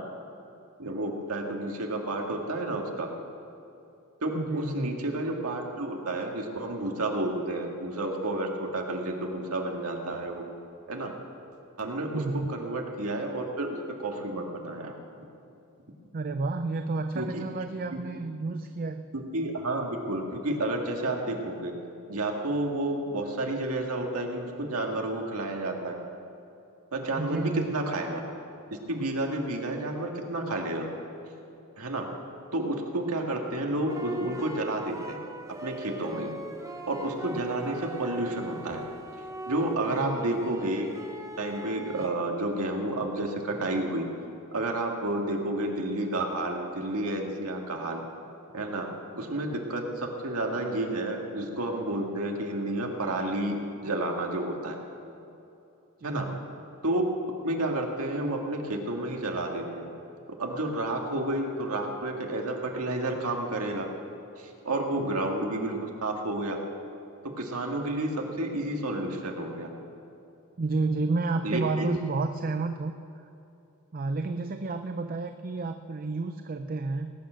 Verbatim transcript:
जब वो उगता है तो नीचे का पार्ट होता है ना उसका, तो हुँ, उस हुँ। नीचे का जो पार्ट जो होता है जिसको हम भूसा बोलते हैं, भूसा उसको अगर छोटा कर लें तो भूसा बन जाता है वो, है ना? हमने हुँ, उसको हुँ। कन्वर्ट किया है और फिर उससे कॉफ़ी मग बनाया। अरे वाह! ये तो अच्छा क्योंकि टेक्नोलॉजी आपने यूज़ किया है। क्योंकि हाँ, बिल्कुल, क्योंकि अगर जैसे आप देखोगे, या तो वो बहुत सारी जगह ऐसा होता है कि उसको जानवरों को खिलाया जाता है, पर जानवर जी, भी जी। कितना खाएगा? जिसकी बीघा के बीघा है, जानवर कितना खा लेगा, है ना? तो उसको क्या करते हैं लोग उ उनको जला देते हैं, अपने खेतों में ही, और उसको जलाने से पॉल्यूशन होता है। जो अगर आप देखोगे टाइम पे अ, जो गेहूँ अब जैसे कटाई हुई, अगर आप देखोगे दिल्ली का हाल, दिल्ली एनसीआर का हाल, है ना? उसमें दिक्कत सबसे ज़्यादा ये है, जिसको हम बोलते हैं कि हिंदी में पराली जलाना जो होता है, है ना? जी। तो उसमें क्या करते हैं वो अपने खेतों में ही जला देते हैं। तो अब जो राख हो गई, तो राख तो एक एज़ अ फर्टिलाइज़र काम करेगा और वो ग्राउंड भी बिल्कुल साफ हो गया। तो किसानों के लिए सबसे ईज़ी सॉल्यूशन हो गया। जी, जी, मैं आपके बातों लेकिन से बहुत सहमत हूँ। हाँ, लेकिन जैसे कि आपने बताया कि आप रीयूज़ करते हैं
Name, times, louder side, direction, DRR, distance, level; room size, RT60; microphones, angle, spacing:
voice 1, 0.8-3.1 4.2-10.4 10.9-11.1 11.8-14.9 17.2-17.4 17.9-18.2 19.1-21.7 22.1-26.0 26.9-28.2 28.7-30.9 31.8-32.1 32.5-35.2 35.6-36.3 36.9-38.8 39.5-40.9 41.4-44.1 44.5-48.0 48.5-48.9 49.2-53.5 53.8-54.8 56.0-56.3 56.8-57.0 57.4-59.9 60.4-63.9 64.4-66.6 67.4-69.7 71.4-71.9, right 1 dB, 80° right, 1 dB, 1.8 m, -30 dB
voice 2, 4.3-4.9 12.1-12.5 16.1-19.0 27.2-27.7 39.9-40.2 56.0-56.4 64.9-65.1 70.6-72.9 73.9-77.1, right 3 dB, 40° right, 8 dB, 0.5 m, -31 dB
sound 1, 33.9-42.1, right 2 dB, 15° right, 0.9 m, -41 dB
19.0 x 9.1 x 6.3 m, 2.8 s
head